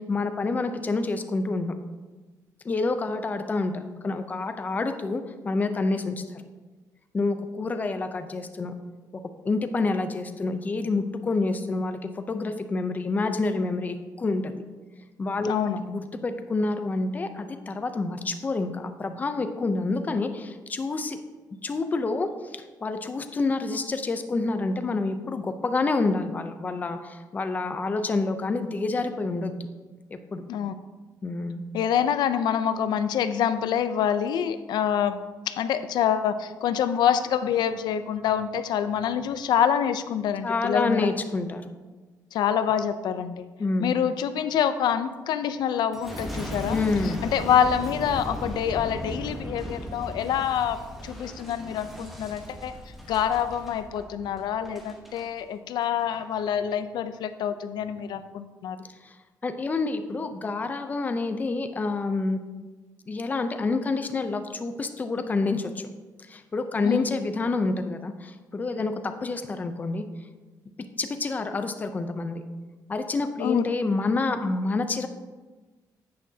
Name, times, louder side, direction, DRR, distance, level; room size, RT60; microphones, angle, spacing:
voice 1, 0.0-1.7 2.6-6.4 7.1-8.7 9.4-14.6 15.2-15.5 15.8-21.2 21.6-29.5 30.1-30.4 31.2-31.6 40.4-41.7 43.6-43.9 46.7-47.2 59.0-59.1 59.4-62.4 63.1-65.9 66.3-70.0 71.0-72.4 72.9-75.1, left 3 dB, 25° left, 8 dB, 0.6 m, -28 dB
voice 2, 15.4-15.8 30.5-30.7 31.7-41.1 42.3-43.4 43.8-46.8 47.0-52.7 53.1-58.8 66.8-67.1 73.4-73.6, left 8 dB, 85° left, 11 dB, 0.5 m, -26 dB
Boom, 45.9-55.3 55.8-56.3, equal, ahead, 1.1 m, -37 dB
10.0 x 8.6 x 2.8 m, 1.3 s
cardioid pair, 165°, 7 cm